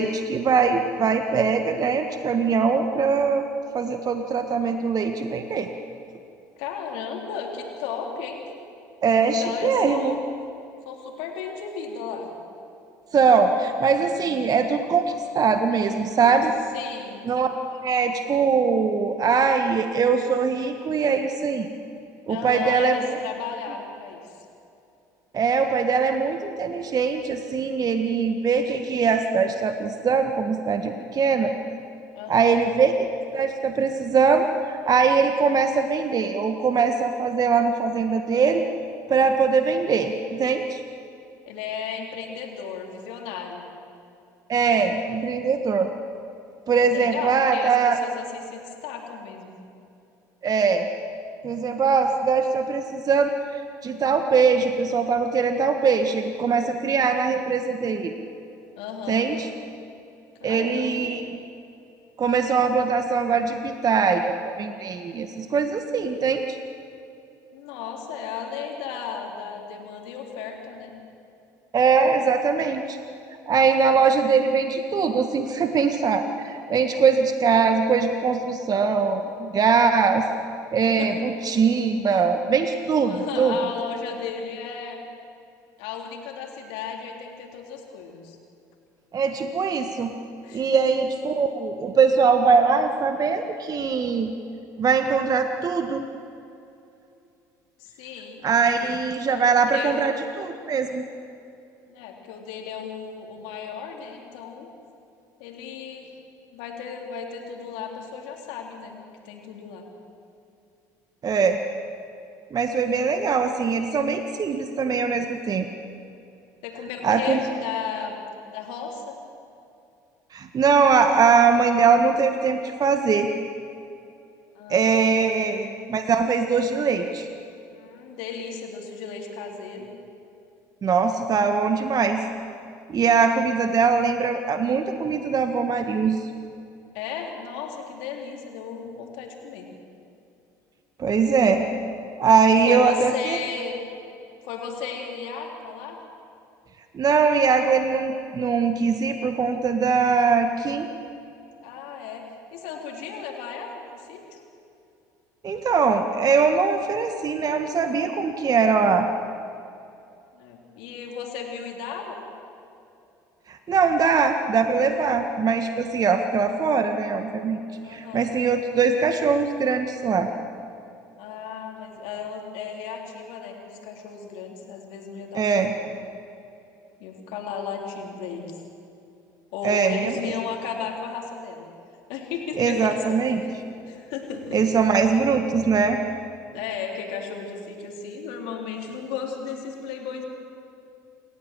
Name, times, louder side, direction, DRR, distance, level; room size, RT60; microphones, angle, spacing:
voice 1, 0.0-3.4 3.7-5.7 9.0-10.2 13.1-16.5 17.3-17.5 17.8-21.7 22.3-23.2 25.3-31.5 32.3-32.9 33.3-38.6 39.1-40.8 44.5-45.9 46.7-48.0 50.4-50.9 51.4-58.1 59.1-59.5 60.4-61.4 62.2-66.4 71.7-73.0 73.5-80.2 80.7-83.5 89.1-90.1 90.5-94.3 94.8-96.0 98.4-101.0 111.2-111.6 112.5-115.7 117.0-117.4 120.3-123.3 124.7-127.3 130.8-132.2 132.9-136.2 141.0-141.7 142.2-143.4 146.9-150.9 155.4-159.1 163.5-167.6 167.9-170.3 175.3-175.7 179.6-180.1 182.6-183.4 184.5-186.0, right 5 dB, 40° right, 7 dB, 1.6 m, -21 dB
voice 2, 6.6-8.4 9.1-10.2 10.9-12.3 16.7-17.2 22.3-24.4 32.2-32.6 41.5-43.6 46.7-49.5 58.7-59.3 60.4-61.2 67.5-70.9 81.0-81.1 83.0-85.0 85.8-88.4 90.4-90.8 97.8-98.4 99.3-100.2 101.9-104.7 105.4-106.1 106.5-108.9 109.2-109.9 116.6-118.2 118.5-119.2 124.5-125.4 127.7-129.9 136.9-139.7 142.5-143.8 144.4-146.0 151.6-154.4 160.3-162.2 167.8-168.3 171.2-175.7 177.0-178.5 179.5-181.7 182.1-183.2 183.9-184.6 186.5-190.2, left 6 dB, 70° left, 1 dB, 3.7 m, -35 dB
28.5 x 15.5 x 7.7 m, 2.6 s
hypercardioid pair, 60°, 10 cm